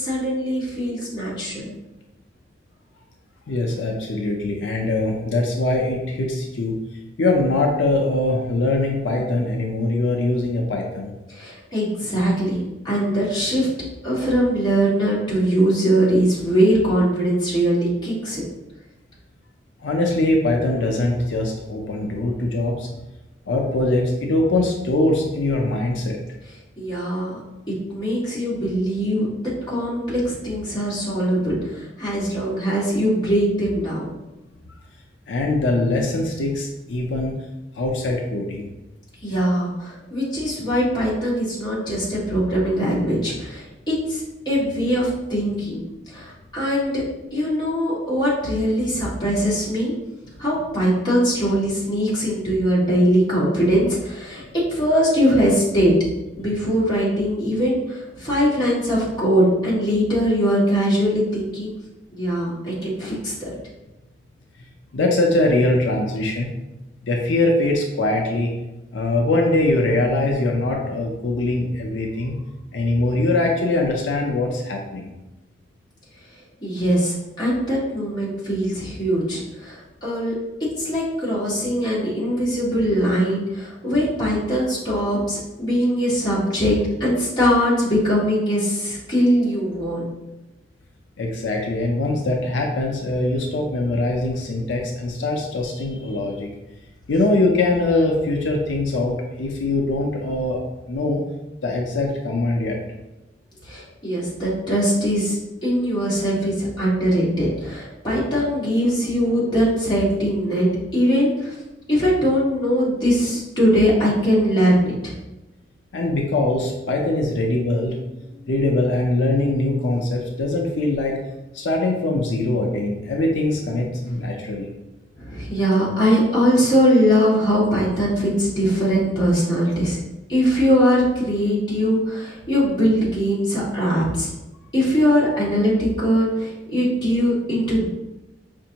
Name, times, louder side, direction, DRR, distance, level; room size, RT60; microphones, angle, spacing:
voice 1, 0.0-1.7 11.3-13.7 14.0-18.4 26.8-27.4 27.7-29.3 29.7-34.2 39.2-45.8 46.1-47.0 47.3-49.9 50.4-55.9 56.4-61.7 62.1-63.5 76.6-80.3 80.6-90.1 103.6-111.5 111.9-115.1 125.2-130.0 130.3-134.3 134.7-137.9, equal, 25° left, -8 dB, 1.5 m, -21 dB
voice 2, 3.5-6.8 7.2-11.1 19.8-22.9 23.5-26.2 35.3-37.4 37.8-38.7 64.9-66.5 67.0-68.5 68.9-72.4 72.7-75.1 91.2-96.5 97.1-101.2 101.6-102.8 115.9-118.0 118.5-121.2 121.5-124.7, left 2 dB, 80° left, 1 dB, 0.5 m, -22 dB
5.2 x 2.6 x 2.8 m, 1.0 s
head